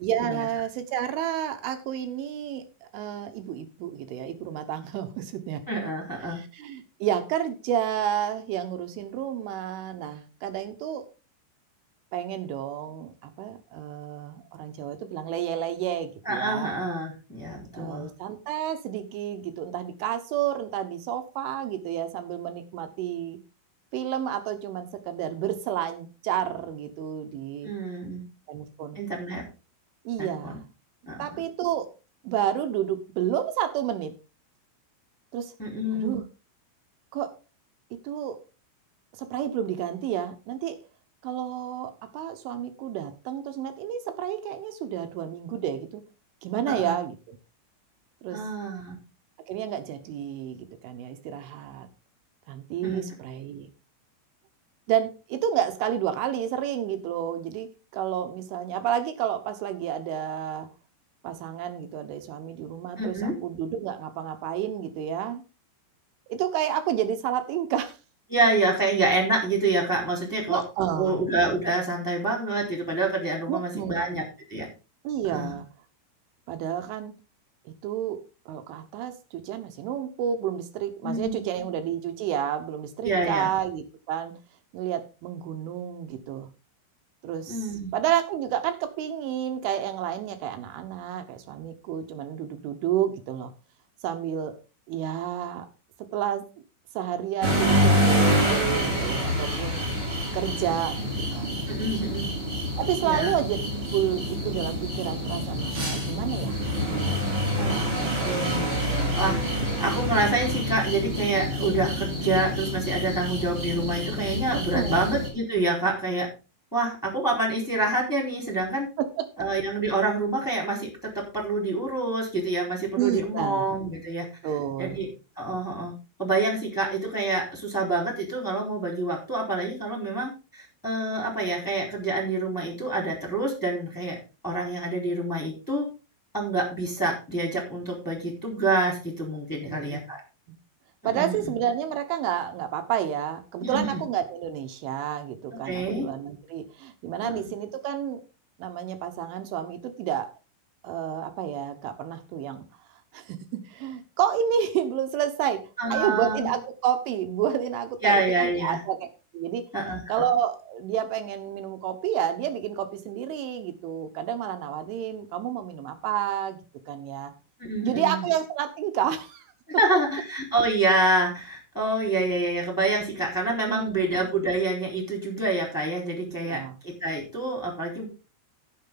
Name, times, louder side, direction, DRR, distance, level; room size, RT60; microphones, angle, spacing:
voice 1, 0.0-5.6 6.2-11.0 12.1-16.7 17.7-23.4 23.9-27.7 28.5-29.0 30.1-30.6 31.2-31.9 32.2-34.1 35.3-35.5 35.9-36.2 37.1-37.3 38.1-38.4 39.2-40.8 41.2-46.0 46.4-47.4 48.2-48.4 49.5-51.9 52.5-53.7 54.9-60.7 61.2-65.4 66.3-68.0 70.5-71.2 73.5-74.0 75.1-75.7 76.5-77.1 77.7-78.2 78.5-84.3 84.7-86.5 87.2-87.7 87.9-93.5 94.0-94.5 94.9-95.7 96.1-96.5 97.0-99.8 100.3-101.6 102.8-103.6 103.9-106.6 114.5-115.1 119.0-119.3 123.0-123.7 124.4-125.1 139.6-140.0 141.0-148.2 148.6-150.3 150.8-152.6 153.1-155.6 155.9-159.1 159.3-159.7 160.1-166.6 166.9-167.3 167.8-169.4 173.7-174.1 176.5-176.8, right 10 dB, 80° right, 7 dB, 3.5 m, -30 dB
voice 2, 5.7-6.4 16.2-18.1 27.6-28.2 28.9-29.4 30.2-30.6 31.0-31.2 35.6-36.2 46.6-46.9 48.3-48.9 52.8-53.0 63.0-63.3 68.3-70.6 70.9-74.2 74.5-74.7 75.3-75.5 81.0-81.4 83.0-83.5 87.5-87.9 101.7-102.3 103.0-103.3 107.5-108.7 109.1-109.4 109.8-116.3 116.7-118.9 119.4-124.2 124.8-125.1 125.4-125.9 126.2-134.2 134.4-135.9 136.3-140.2 141.0-141.5 143.6-144.0 145.6-146.0 147.2-147.5 155.8-156.5 158.0-158.8 159.7-160.0 167.6-168.2 169.8-178.1, right 2 dB, 5° left, -2 dB, 3.3 m, -27 dB
sound 1, 97.4-115.3, equal, 25° right, 5.4 m, -27 dB
16.0 x 6.6 x 3.9 m, 0.32 s
omnidirectional pair, 5.6 m